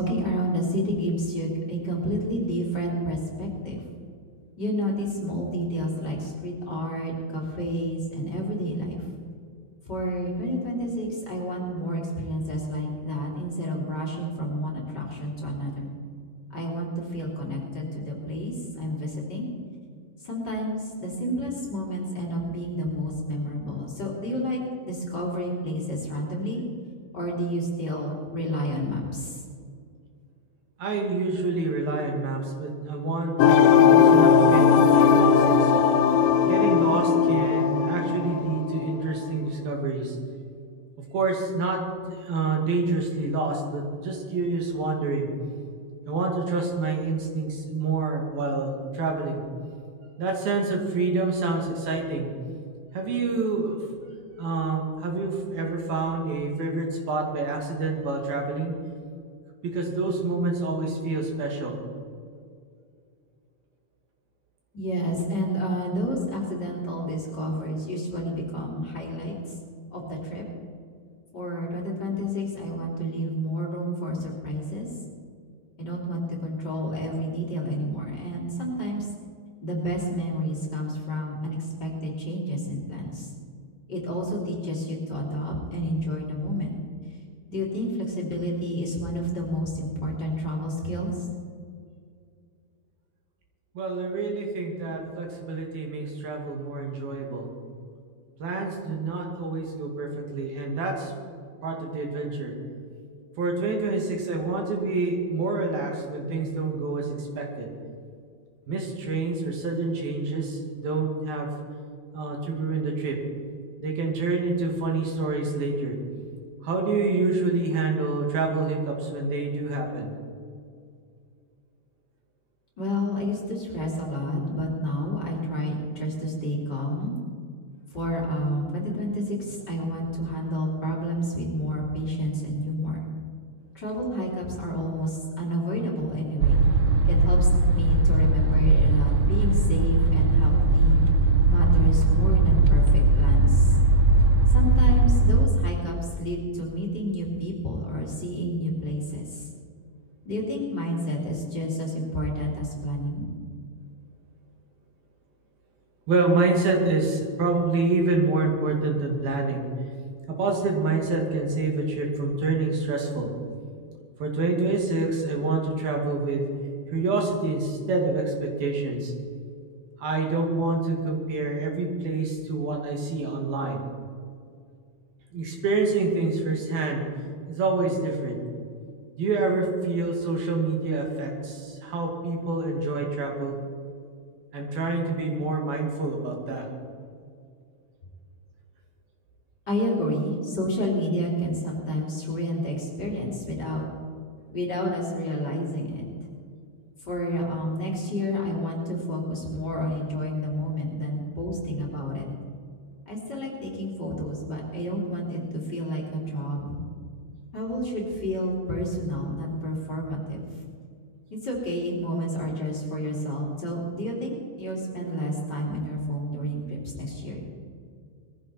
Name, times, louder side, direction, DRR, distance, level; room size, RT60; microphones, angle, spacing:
voice 1, 0.0-3.8 4.6-9.1 9.9-15.9 16.5-19.5 20.2-26.6 27.1-29.4 64.7-69.3 69.9-70.4 71.3-74.9 75.8-79.1 79.6-83.3 83.9-86.7 87.5-91.2 122.8-127.1 127.9-133.0 133.7-136.6 137.0-137.5 137.7-141.0 141.5-143.7 144.5-149.5 150.2-153.2 189.7-193.8 194.5-196.1 197.0-202.3 203.0-206.8 207.5-210.5 211.3-217.4, equal, 30° left, -3 dB, 3.5 m, -30 dB
voice 2, 30.8-35.7 36.5-40.2 41.1-41.8 42.2-45.3 46.1-49.4 50.2-52.3 52.9-54.1 54.4-58.7 59.6-61.8 93.8-97.5 98.4-101.1 101.6-102.5 103.4-107.7 108.7-111.5 112.1-113.2 113.8-116.0 116.6-120.1 156.1-159.7 160.3-163.3 164.2-166.5 166.9-169.1 170.0-173.8 175.3-177.0 177.5-178.4 179.2-183.6 184.5-186.7, right 3 dB, 90° right, 1 dB, 4.2 m, -27 dB
sound 1, 33.4-39.3, left 7 dB, 80° left, 2.7 m, -18 dB
sound 2, 136.4-145.5, right 2 dB, 75° right, 2.0 m, -19 dB
21.5 x 15.0 x 4.5 m, 2.2 s
omnidirectional pair, 4.1 m